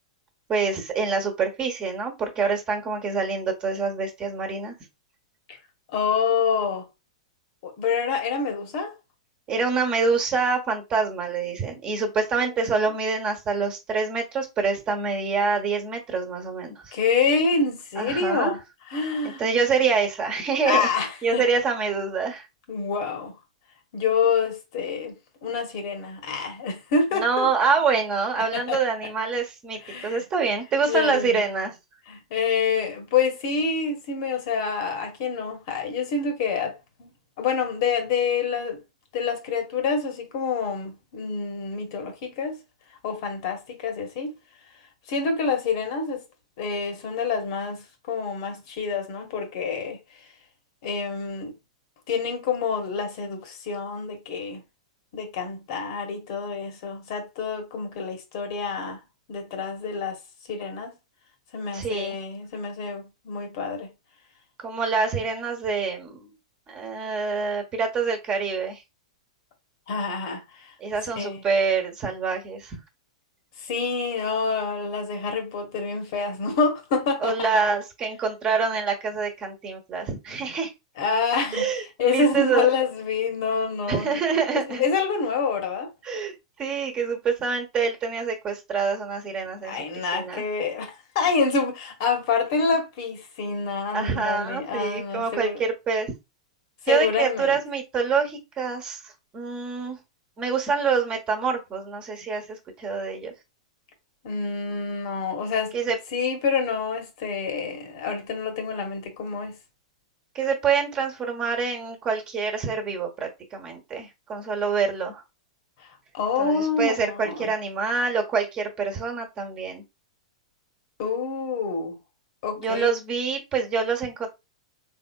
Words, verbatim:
pues en la superficie, ¿no? Porque ahora están como que saliendo todas esas bestias marinas. Oh, ¿pero era, era medusa? Era una medusa fantasma, le dicen, y supuestamente solo miden hasta los tres metros, pero esta medía diez metros más o menos. ¿Qué? ¿En serio? Ajá. Entonces yo sería esa, Ah, yo sería esa medusa. wow. Yo, este, una sirena. Ah. No, ah, bueno, hablando de animales míticos, está bien. ¿Te gustan las Sí. sirenas? Eh, pues sí, sí me, o sea, ¿a quién no? Ah, yo siento que, a- bueno, de, de, la- de las criaturas así como mm, mitológicas o fantásticas y así, siento que las sirenas es- eh, son de las más, como más chidas, ¿no? Porque em, tienen como la seducción de que, de cantar y todo eso. O sea, todo como que la historia detrás de las sirenas se me Sí, hace, se me hace muy padre. como las sirenas de eh, Piratas del Caribe. Esas son Sí. súper salvajes. Sí, no, las de Harry Potter bien feas, ¿no? O las que encontraron en la casa de Cantinflas. Ah, esas ¿Viste no eso? las vi, no, no. Es, es algo nuevo, ¿verdad? Sí, que supuestamente él tenía secuestradas unas sirenas en su Ay, nada que piscina. ver. Ay, en su... Aparte en la piscina, Ajá, ándale. Ay, sí, no, como seguro. cualquier pez. Yo de criaturas Seguramente. mitológicas, mm, me gustan los metamorfos, no sé si has escuchado de ellos. Mm, no, o sea, Que se, sí, pero no, este, ahorita no lo tengo en la mente cómo es. que se pueden transformar en cualquier ser vivo prácticamente, con solo verlo. Entonces puede ser cualquier Oh, animal o cualquier persona también. uh, ok. Yo los vi, pues yo los encontré.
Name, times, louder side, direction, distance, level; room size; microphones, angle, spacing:
voice 1, 0.5-4.7 9.5-16.9 18.0-18.5 19.4-20.9 21.2-22.4 27.1-31.7 61.7-62.2 64.6-66.3 66.7-68.8 70.8-72.8 77.2-80.7 81.5-82.7 83.9-84.8 86.0-86.3 86.6-90.4 93.9-96.1 96.9-99.0 99.3-100.0 100.4-103.3 105.7-106.0 110.3-115.2 116.4-119.8 122.6-124.3, right 5 dB, 25° right, 1.2 m, -26 dB
voice 2, 5.9-6.9 7.6-8.9 12.6-12.7 16.9-18.6 18.9-19.4 20.6-21.5 22.7-23.4 23.9-25.1 25.4-27.5 28.5-28.8 29.8-30.2 30.8-31.5 32.1-37.1 37.4-38.8 39.1-42.6 43.0-44.3 45.1-46.2 46.6-50.0 50.8-51.5 52.1-54.6 55.1-59.0 59.3-60.2 60.5-60.9 61.5-63.9 69.9-70.7 71.2-71.4 73.6-77.5 81.0-84.2 84.5-85.9 89.6-95.6 96.8-97.6 104.2-105.7 106.1-109.6 115.8-115.9 116.1-117.5 121.0-122.0 122.4-122.9, left 5 dB, 55° left, 1.2 m, -27 dB
3.7 x 3.5 x 2.4 m
hypercardioid pair, 110°, 3 cm